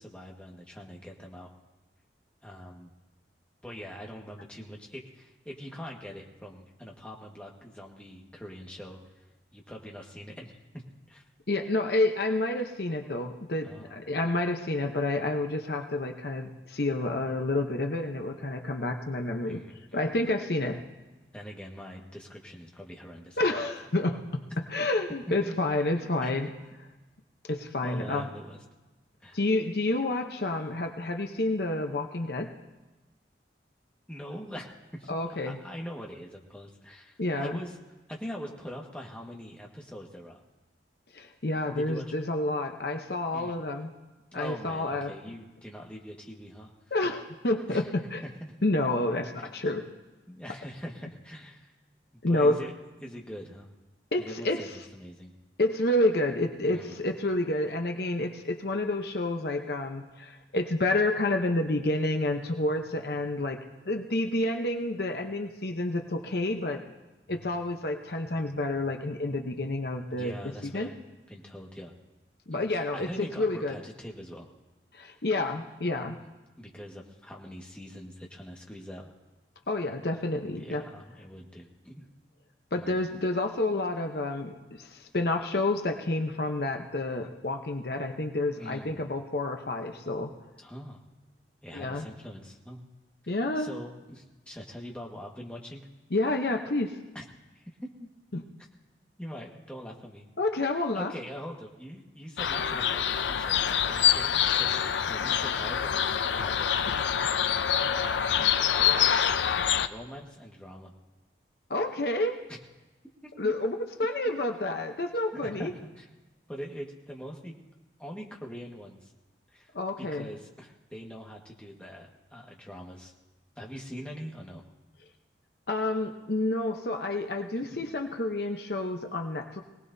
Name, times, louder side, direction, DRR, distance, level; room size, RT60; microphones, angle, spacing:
voice 1, 0.0-1.5 2.4-2.9 3.6-9.2 9.5-10.8 11.1-11.2 13.6-14.0 19.5-20.1 21.3-23.4 25.3-25.5 26.2-26.3 27.8-28.6 29.2-29.4 34.1-34.7 35.0-37.8 38.1-40.4 41.7-42.2 43.3-43.6 44.3-46.7 47.7-47.9 48.4-48.5 50.3-51.7 52.1-52.7 53.0-53.7 54.1-55.3 56.7-57.0 70.1-70.9 71.3-71.9 72.5-74.5 76.6-79.1 80.5-82.1 82.8-83.0 88.6-89.0 90.6-91.0 91.6-92.8 93.3-95.9 97.1-97.2 97.5-97.9 99.2-100.3 100.9-106.9 107.9-109.2 109.8-110.9 112.5-112.6 113.2-113.5 115.4-116.1 116.5-117.5 118.0-119.1 119.5-119.7 120.0-123.1 123.5-124.6 127.6-127.8, equal, 5° left, -1 dB, 1.6 m, -43 dB
voice 2, 11.5-19.6 19.9-20.8 23.4-24.2 24.6-26.5 27.5-28.3 29.3-32.5 35.1-35.6 37.2-37.6 41.1-43.9 44.3-45.1 46.9-48.2 48.6-49.8 52.2-52.6 54.1-54.6 55.6-63.6 63.8-66.8 67.3-70.3 70.6-70.9 72.5-73.1 73.4-73.8 74.9-76.2 79.7-80.8 82.7-90.3 91.7-92.1 93.3-93.7 96.1-97.0 98.3-98.4 100.4-101.1 111.7-112.4 113.4-115.7 119.7-120.3 125.7-129.6, left 2 dB, 60° left, 4 dB, 0.9 m, -29 dB
sound 1, 102.4-109.9, left 8 dB, 80° left, 0.5 m, -26 dB
23.0 x 18.0 x 2.7 m, 1.1 s
head